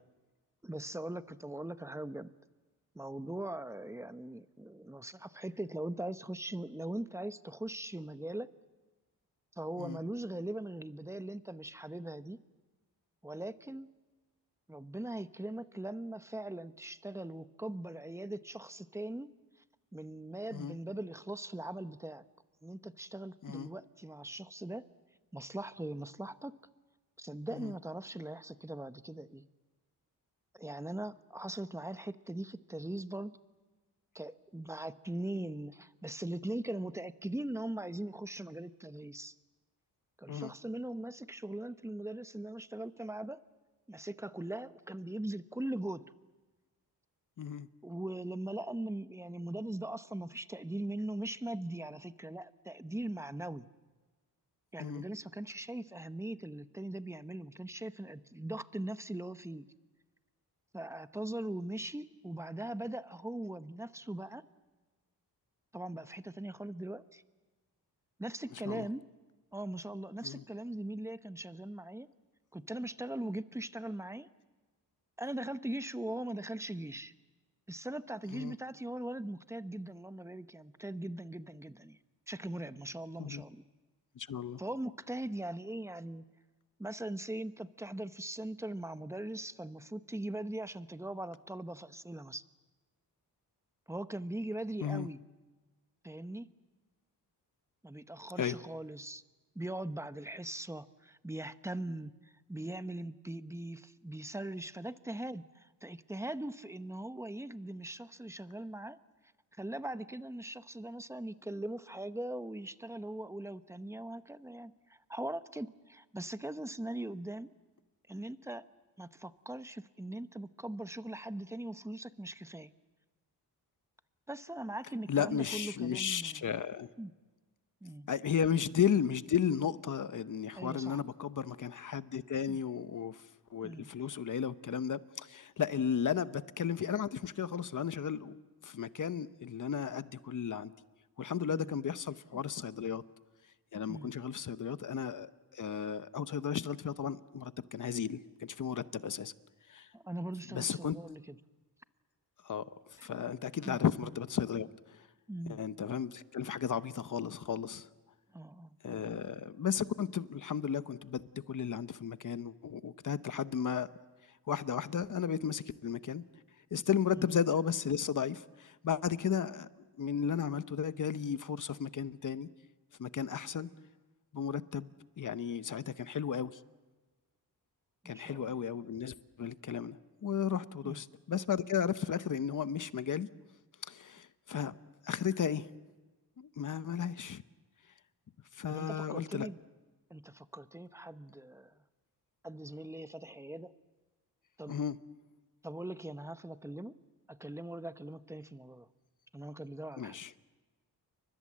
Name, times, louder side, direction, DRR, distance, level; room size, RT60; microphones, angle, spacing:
voice 1, 0.6-2.3 2.9-8.5 9.6-12.4 13.2-13.9 14.7-19.3 19.9-22.2 22.6-24.9 25.3-26.5 27.2-29.4 30.5-33.4 34.1-39.3 40.2-43.4 43.9-46.0 47.8-53.7 54.7-59.7 60.7-64.4 65.7-67.2 68.2-69.0 69.5-72.1 72.5-74.3 75.2-77.1 77.7-82.0 82.3-83.6 84.6-86.2 86.8-92.4 93.9-95.2 96.0-96.5 97.8-99.2 99.5-109.0 109.6-117.5 118.1-118.6 119.0-122.7 124.3-126.5 127.0-127.1 127.8-128.1 130.5-131.0 132.5-132.6 133.6-133.9 141.5-141.7 142.3-142.4 143.9-144.1 149.9-151.4 153.0-153.1 153.6-153.8 155.3-155.6 158.3-158.8 167.1-167.3 178.0-178.6 180.8-181.0 188.7-189.6 190.1-191.7 192.4-193.7 194.6-194.7 195.6-197.0 197.3-198.9 199.3-200.2, right 1 dB, 5° right, 12 dB, 0.9 m, -41 dB
voice 2, 47.4-47.7 54.8-55.0 68.7-68.9 70.2-70.4 78.3-78.5 83.2-83.4 84.2-84.6 94.8-95.1 98.4-98.6 125.1-126.9 128.1-133.2 133.5-138.4 138.6-140.7 141.2-143.0 143.7-149.3 149.7-149.9 150.5-151.0 152.4-152.6 153.0-155.0 155.5-157.9 158.8-161.2 161.5-163.9 164.5-166.2 166.7-169.7 170.0-172.5 173.0-173.7 174.3-174.9 175.2-176.5 178.0-180.0 180.2-183.3 183.8-184.8 185.0-185.7 186.4-187.4 188.5-189.5 194.7-195.0 200.0-200.3, left 8 dB, 50° left, 14 dB, 0.9 m, -34 dB
29.5 x 24.5 x 7.5 m, 1.3 s
wide cardioid pair, 105°, 40 cm